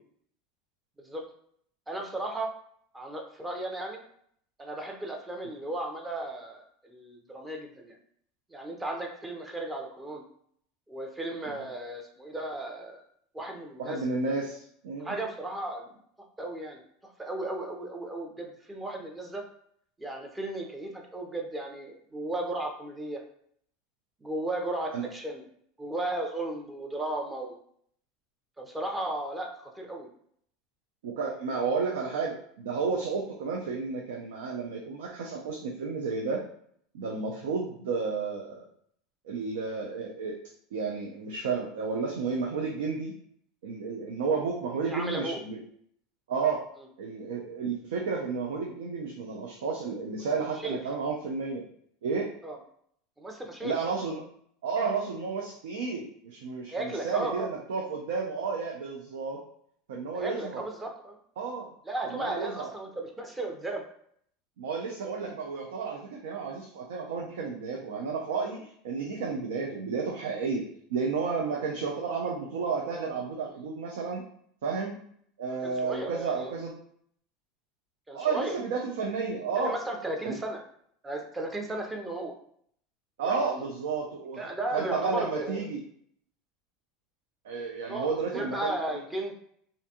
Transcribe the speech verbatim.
بالظبط. انا بصراحه، عن في رايي انا يعني، انا بحب الافلام اللي هو عملها الدراميه جدا يعني. يعني انت عندك فيلم خارج على القانون، وفيلم آه، اسمه ايه ده، واحد من واحد من الناس. الناس. مم. حاجه بصراحه تحفه قوي يعني، تحفه قوي قوي قوي قوي قوي بجد. فيلم واحد من الناس ده يعني فيلم يكيفك قوي بجد يعني. جواه جرعه كوميديه، جواه جرعه انا اكشن، جواه ظلم ودراما و... فبصراحه لا، خطير قوي. وكان ما اقول لك على حاجه، ده هو صعوبته كمان في ان كان معاه لما يكون معاك حسن حسني في فيلم زي ده. ده المفروض آه، ال- آه، آه، يعني مش فاهم ولا اسمه ايه، محمود الجندي. ال- ال- ان هو ابوك محمود اللي الجندي عامل مش ابوه. م- اه م. ال- ال- الفكره في ان محمود الجندي مش من الاشخاص ال- اللي ممثل سهل حتى اللي يتعامل فشيخ. معاهم فيلميا. ايه. اه، ممثل لا انا فشيخ. اقصد إن- اه انا اقصد ان هو ممثل تقيل، مش مش مش هياكلك، سهل اه كده اه. انك تقف قدامه، اه يعني بالظبط. فان هو هياكلك، اه يظهر. بالظبط اه. اه. لا، فان هتبقى هو قلقان يظهر. اصلا وانت بتمثل قدامه. ما هو لسه بقول لك بقى، ويعتبر على فكره كريم عبد العزيز في وقتها يعتبر دي كانت بداياته، يعني انا في رايي ان دي كانت بداياته بداياته الحقيقيه، لان هو ما كانش يعتبر عمل بطوله وقتها غير عبود على م. الحدود مثلا. فاهم. وكان آه صغير وكذا يعني، وكذا. كان اه لسه صغير. بدايته الفنيه بتتكلم اه. مثلا في ثلاثين فن... سنه، ثلاثين سنه فيلم هو اه يعني. بالظبط. ك- ده فانت بقى يعتبر لما ب... تيجي، آه يعني هو اه، دلوقتي غير لما كان. بقى الجن.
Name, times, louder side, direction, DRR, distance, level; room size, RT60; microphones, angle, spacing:
voice 1, 1.9-2.5 2.9-4.0 4.6-8.0 8.5-10.2 10.9-13.0 13.3-14.0 15.0-15.9 16.4-19.4 20.0-23.2 24.2-25.4 25.8-27.6 28.6-30.1 44.8-45.4 50.6-50.8 52.4-52.6 53.2-53.8 56.7-57.5 60.1-61.2 61.9-63.8 75.6-76.5 78.1-78.6 79.6-80.6 81.0-82.3 83.2-83.7 84.4-85.7 87.9-89.3, right 1 dB, 10° right, 2 dB, 0.5 m, -35 dB
voice 2, 13.8-15.1 24.9-25.1 31.0-36.4 36.9-38.6 39.2-40.4 40.7-43.1 43.6-45.6 46.3-46.6 47.0-51.6 52.0-52.3 53.6-54.2 54.6-59.4 59.9-60.6 61.4-61.7 62.1-62.7 64.6-70.6 70.9-74.2 74.6-75.0 75.4-76.7 78.1-79.8 80.2-80.4 83.2-84.4 84.7-85.8 87.4-88.7, right 5 dB, 90° right, -1 dB, 0.4 m, -32 dB
2.5 x 2.2 x 2.8 m, 0.65 s
supercardioid pair, 115°, 0 cm